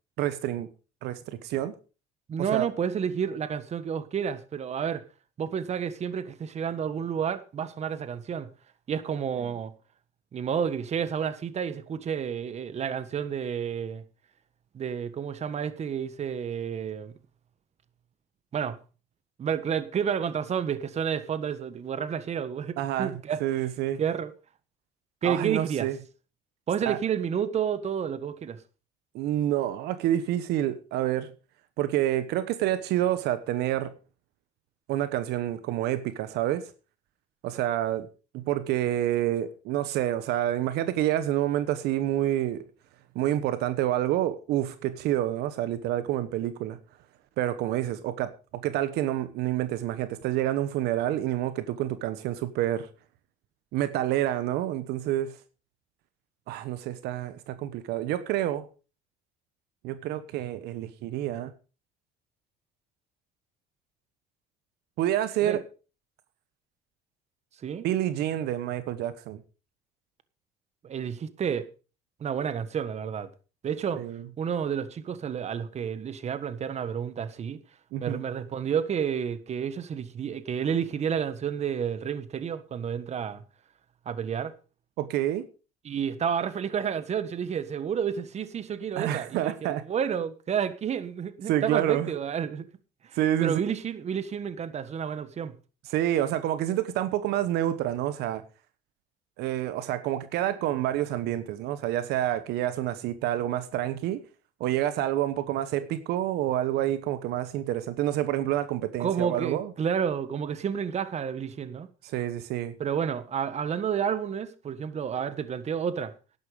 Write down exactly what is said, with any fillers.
restring- restricción. O No, no, sea, puedes elegir la canción que vos quieras, pero a ver, vos pensás que siempre que estés llegando a algún lugar va a sonar esa canción. Y es como, ni modo de que llegues a una cita y se escuche eh, la canción de, de, ¿cómo se llama este que dice? Bueno, ver- ver- Creeper contra Zombies, que suena de fondo eso, tipo re flashero. ajá, ¿Qué, sí, sí, sí. qué, qué Ay, no sé. elegirías? Podés elegir Ah, el minuto, todo lo que vos quieras. no, qué difícil. A ver, porque creo que estaría chido, o sea, tener una canción como épica, ¿sabes? O sea, porque, no sé, o sea, imagínate que llegas en un momento así muy, muy importante o algo, uf, qué chido, ¿no? O sea, literal como en película. Pero como dices, o, ca- o qué tal que no, no inventes, imagínate, estás llegando a un funeral y ni modo que tú con tu canción súper metalera, ¿no? Entonces, ah, no sé, está, está complicado. Yo creo, yo creo que elegiría, pudiera ser Tiene- ¿Sí? Billie Jean de Michael Jackson. Elegiste una buena canción, la verdad. De hecho, Sí. uno de los chicos a, lo- a los que le llegué a plantear una pregunta así, me, Ujú. me respondió que, que ellos elegiría, que él elegiría la canción de Rey Misterio cuando entra a pelear. Ok. Y estaba re feliz con esa canción. Yo le dije, ¿seguro? Dice, sí, sí, yo quiero esa. Y yo dije, bueno, cada quien. Sí, Está perfecto claro. igual. Sí, sí, Pero Billie sí. Jean, Billie Jean me encanta, es una buena opción. Sí, o sea, como que siento que está un poco más neutra, ¿no? O sea, eh, o sea, como que queda con varios ambientes, ¿no? O sea, ya sea que llegas a una cita, algo más tranqui, o llegas a algo un poco más épico, o algo ahí como que más interesante. No sé, por ejemplo, una competencia o Como que, algo. claro, como que siempre encaja la Billie Jean, ¿no? Sí, sí, sí. Pero bueno, a- hablando de álbumes, por ejemplo, a ver, te planteo otra.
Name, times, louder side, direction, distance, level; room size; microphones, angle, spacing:
voice 1, 0.2-0.7 1.0-1.7 2.5-2.7 22.8-24.0 25.2-26.0 26.8-27.0 29.1-31.3 31.8-33.9 34.9-36.7 37.4-38.1 38.3-42.6 43.1-46.8 47.4-52.9 53.7-55.4 56.5-58.7 59.8-61.5 65.0-65.6 67.8-69.4 74.0-74.2 77.9-78.2 85.0-85.4 89.0-89.8 91.5-92.1 93.1-93.6 95.9-98.4 99.4-104.2 104.6-109.7 112.0-112.7, right 12 dB, 70° right, 1.2 m, -28 dB
voice 2, 2.3-5.0 5.4-8.5 8.9-9.7 10.3-14.0 14.7-17.1 18.5-18.8 19.4-23.4 24.0-24.3 25.2-25.9 26.7-28.6 65.4-65.6 67.6-67.9 70.8-71.7 72.2-73.3 73.6-74.0 74.4-77.6 78.0-83.4 84.0-84.5 85.8-92.6 93.0-95.5 109.0-111.9 112.8-116.1, right 7 dB, 40° right, 1.4 m, -30 dB
11.5 x 11.0 x 5.0 m
supercardioid pair, 95°, 18 cm